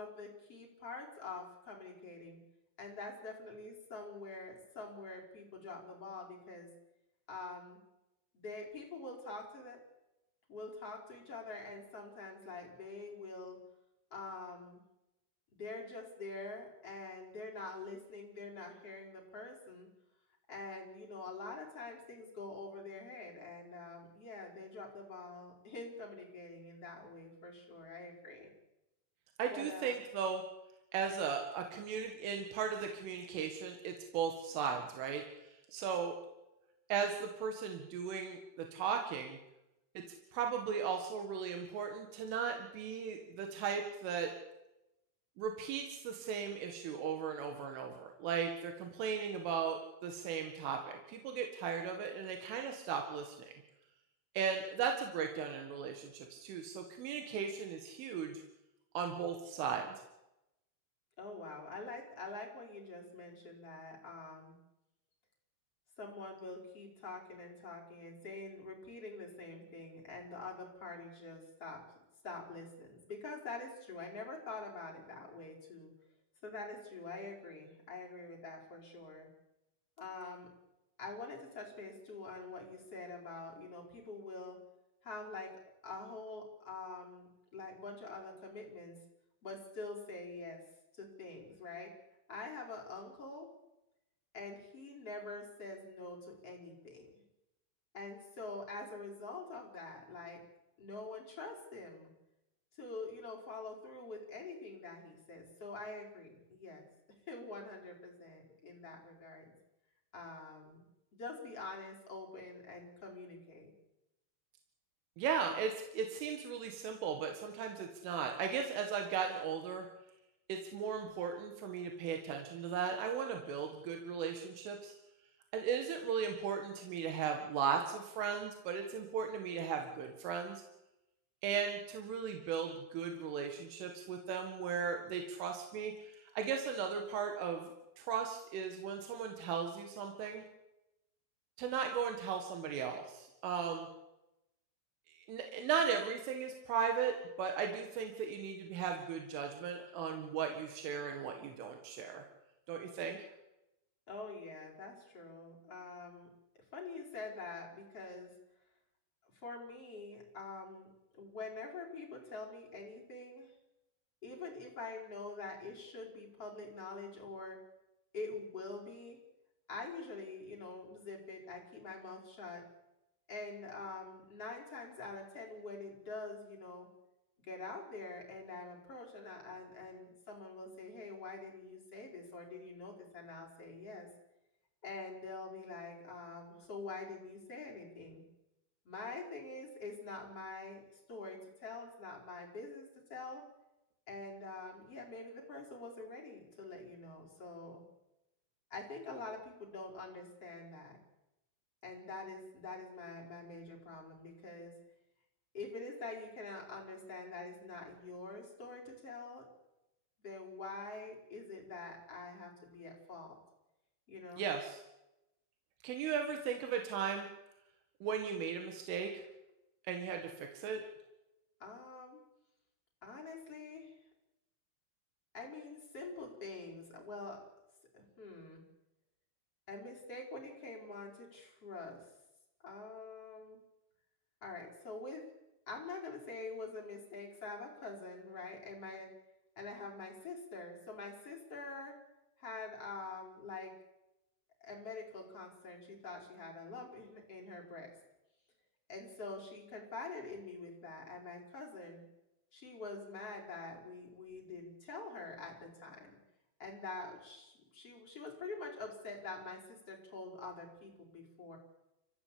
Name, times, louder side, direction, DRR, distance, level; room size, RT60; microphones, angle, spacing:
voice 1, 0.0-2.4 2.8-6.7 7.3-7.8 8.3-9.8 10.5-13.6 14.1-14.8 15.5-19.9 20.5-28.5 29.5-30.0 31.0-31.3 61.2-64.6 66.0-71.8 72.2-75.9 76.4-79.3 80.0-80.5 81.0-84.6 85.0-85.5 85.8-89.0 89.4-90.6 90.9-91.9 92.3-93.5 94.3-97.1 97.9-100.4 100.8-102.1 102.7-106.9 107.3-109.5 110.1-110.8 111.1-113.7 154.1-156.3 156.7-158.3 159.3-163.5 164.2-167.6 168.1-169.2 169.7-172.6 173.3-176.9 177.5-184.1 184.8-188.2 188.9-190.8 191.1-193.4 194.1-197.8 198.7-201.0 201.8-204.7 205.5-209.4 210.2-213.4 214.1-214.5 221.6-222.2 223.0-223.9 225.3-227.4 227.9-228.6 229.7-232.1 232.6-233.6 234.4-235.2 235.7-239.1 239.6-242.0 242.4-243.7 244.6-247.9 248.9-252.0 252.5-256.2 256.6-261.6, left 3 dB, 30° left, -2 dB, 5.2 m, -46 dB
voice 2, 29.4-30.4 30.9-36.2 36.9-39.4 40.3-44.3 45.4-53.5 54.3-58.4 59.0-60.0 115.2-119.9 120.5-124.9 125.5-130.6 131.4-137.7 138.0-140.4 141.6-143.9 145.1-152.3 152.7-153.3 214.4-214.8 215.8-217.3 218.0-219.3 219.9-220.8, right 7 dB, 75° right, 4 dB, 4.2 m, -37 dB
29.5 x 15.5 x 8.7 m, 0.93 s
omnidirectional pair, 6.0 m